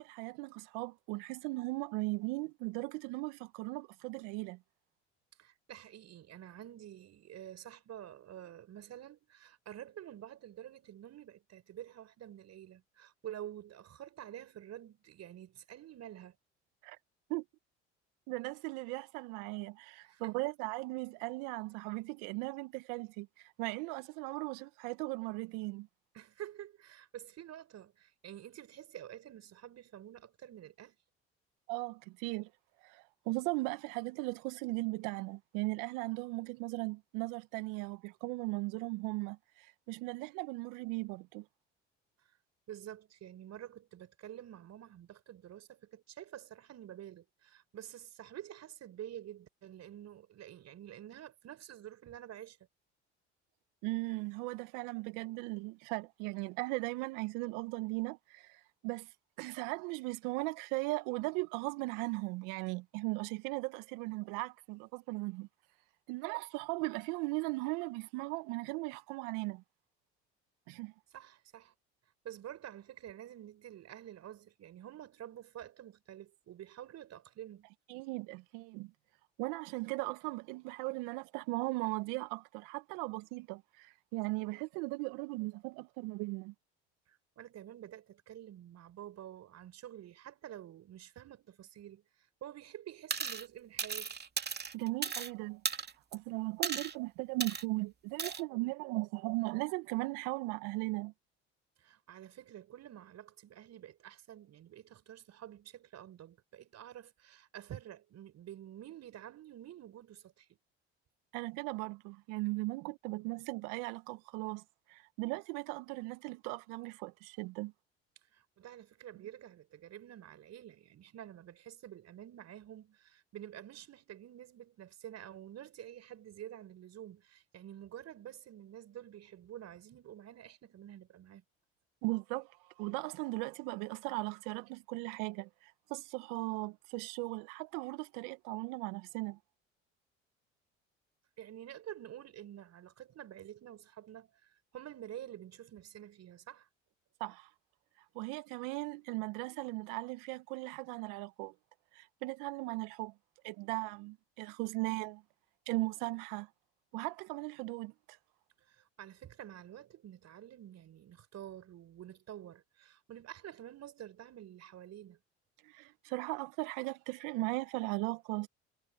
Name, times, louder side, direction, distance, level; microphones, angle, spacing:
voice 1, 0.0-4.6 16.8-17.0 17.3-17.4 18.3-25.9 31.7-32.5 32.8-41.4 53.8-59.1 59.4-65.5 66.1-69.6 70.7-70.9 77.9-78.9 79.4-86.5 94.7-95.6 96.1-101.1 111.3-114.6 114.9-117.7 132.0-139.4 147.2-147.5 148.1-151.5 151.9-153.1 153.4-155.2 155.7-156.5 156.9-157.9 165.6-168.5, right 24 dB, 70° right, 1.6 m, -38 dB
voice 2, 5.4-16.4 20.0-20.4 26.1-31.0 42.7-52.6 71.1-71.7 72.2-77.7 87.1-94.2 101.8-110.6 118.3-131.4 141.4-146.7 158.7-165.2, right 11 dB, 55° right, 6.2 m, -49 dB
sound 1, 93.1-93.5 93.8-95.3 95.7-96.2 96.6-96.9 97.4-97.6 98.2-98.4, right 5 dB, 30° right, 2.7 m, -36 dB
hypercardioid pair, 65°, 32 cm